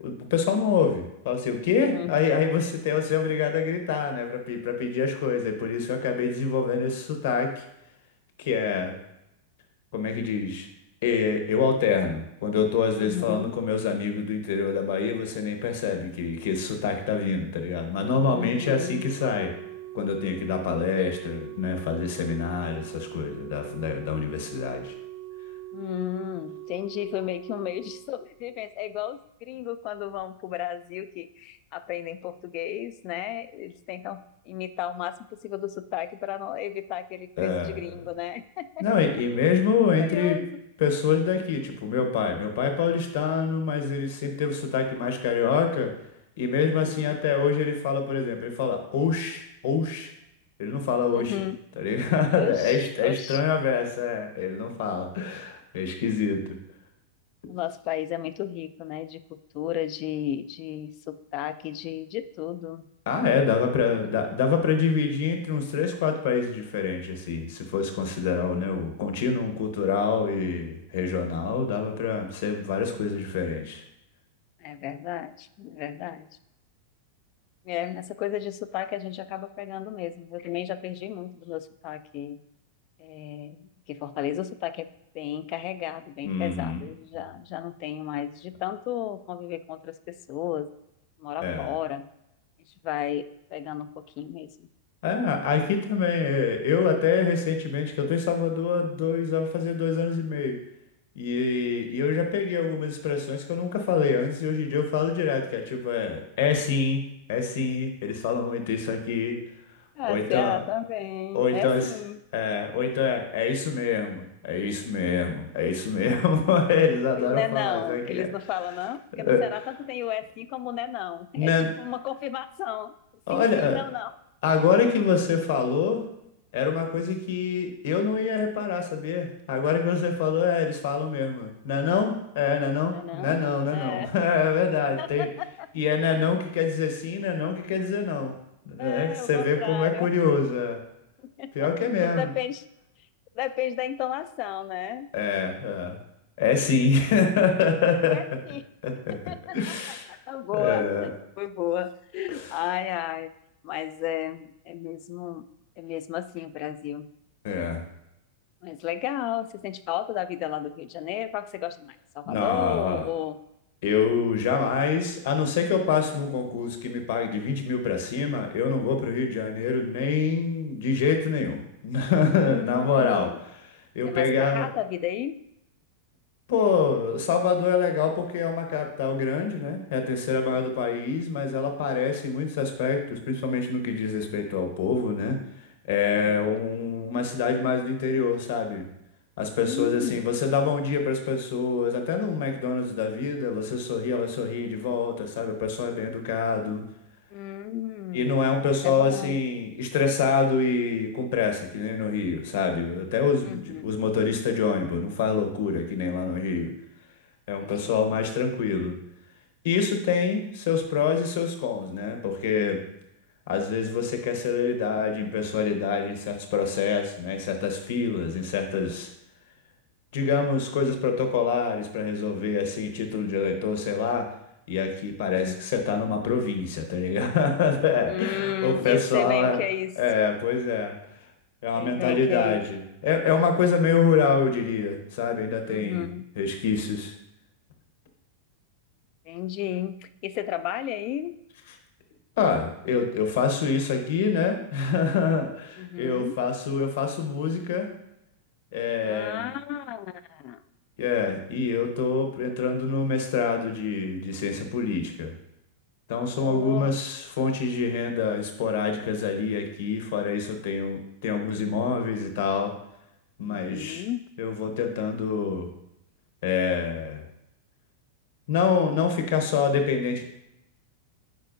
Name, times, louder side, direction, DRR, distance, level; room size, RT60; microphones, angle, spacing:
voice 1, 0.0-7.6 8.4-9.0 9.9-10.7 11.0-19.5 19.9-24.9 37.4-37.8 38.8-40.4 40.8-45.9 46.4-50.1 50.6-51.3 51.8-56.4 63.1-73.8 86.2-86.8 91.4-91.7 95.0-100.6 101.2-107.0 107.3-109.4 110.1-110.6 111.3-111.9 112.3-118.3 119.2-119.4 121.4-121.7 123.3-123.8 124.4-126.0 126.5-135.3 135.7-138.3 138.7-140.8 141.5-142.3 145.1-146.0 146.4-148.4 148.8-149.2 149.5-150.1 150.5-151.1 152.3-152.5 157.4-157.8 162.3-163.1 163.8-173.3 173.9-174.7 176.5-185.4 185.9-188.9 189.4-196.8 198.1-206.7 207.5-208.9 209.6-212.8 213.5-219.1 220.1-224.3 224.7-229.6 230.0-231.0 231.6-236.0 236.4-237.1 242.4-247.9 248.7-249.5 251.0-255.3 256.1-262.7 263.4-264.0 264.4-265.7 266.4-267.2 268.5-270.2, left 6 dB, 70° left, 5 dB, 1.1 m, -26 dB
voice 2, 1.9-2.2 13.0-13.6 18.3-19.1 25.7-38.8 40.0-40.6 46.6-47.2 51.1-51.6 52.3-53.4 57.5-62.9 63.5-63.6 63.9-64.1 74.6-76.3 77.7-82.4 83.0-84.9 85.1-90.7 91.2-92.1 92.8-94.7 110.0-112.2 117.2-122.9 123.3-124.1 132.9-133.4 133.7-134.1 134.8-135.7 138.8-140.1 141.2-141.7 142.0-142.6 143.4-145.1 148.1-148.7 149.3-149.8 150.3-151.1 151.4-153.3 153.6-155.5 155.8-157.1 158.6-163.4 172.3-173.4 174.0-175.4 186.1-186.4 189.6-190.3 197.3-199.4 203.4-203.9 207.6-208.1 225.3-225.6 228.1-230.0 231.7-232.6 235.7-236.3 239.3-241.3 245.8-246.4 249.0-250.6 256.4-257.0 263.5-264.3, left 13 dB, 45° left, 14 dB, 0.4 m, -33 dB
Organ, 18.0-28.8 30.0-30.2, right 17 dB, 40° right, 0.4 m, -41 dB
9.2 x 4.7 x 2.6 m, 0.82 s
supercardioid pair, 140°, 0 cm